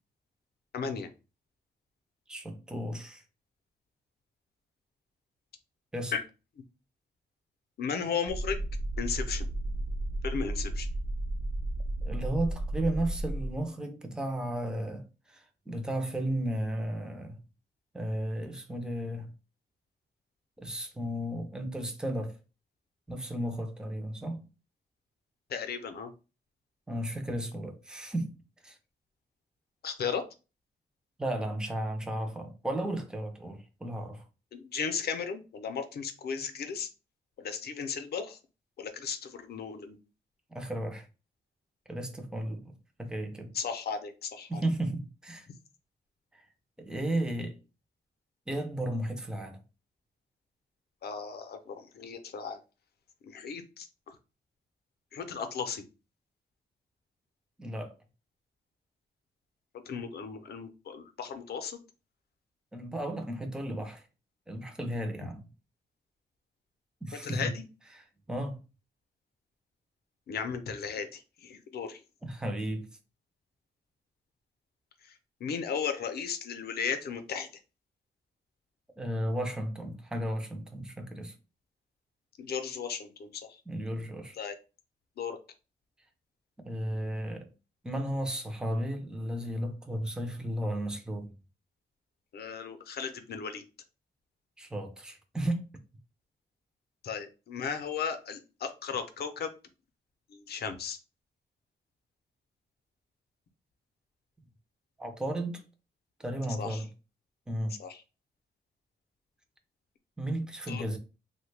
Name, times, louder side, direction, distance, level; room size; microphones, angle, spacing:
voice 1, 0.7-1.1 6.1-6.2 7.8-8.6 9.0-9.5 10.2-10.9 25.5-26.1 29.8-30.2 34.5-36.9 37.4-38.4 38.8-40.0 43.5-44.6 51.0-52.6 53.2-54.2 55.1-55.8 59.9-61.8 67.2-67.6 70.3-72.0 75.4-77.5 82.4-83.4 84.4-84.5 85.2-85.4 92.3-93.7 97.0-99.5 100.3-101.0 106.6-106.8 107.8-108.0 110.7-110.9, left 6 dB, 65° left, 0.5 m, -35 dB
voice 2, 2.3-3.2 5.9-6.1 12.0-17.4 17.9-19.3 20.6-22.3 23.1-24.4 26.9-28.3 28.6-28.8 31.2-34.2 40.5-41.1 41.9-42.7 43.0-43.6 44.5-45.5 46.3-46.4 46.8-47.6 48.5-49.6 57.6-57.9 62.7-64.0 64.5-65.5 67.0-67.5 68.0-68.6 72.2-72.9 79.0-81.3 83.7-84.4 86.6-87.5 87.8-91.3 94.6-95.6 105.0-105.6 106.2-106.9 107.5-107.8 110.2-111.0, right 1 dB, 5° right, 0.4 m, -34 dB
sound 1, 8.3-13.6, right 1 dB, 70° right, 0.8 m, -33 dB
3.1 x 2.1 x 3.2 m
wide cardioid pair, 165°, 18 cm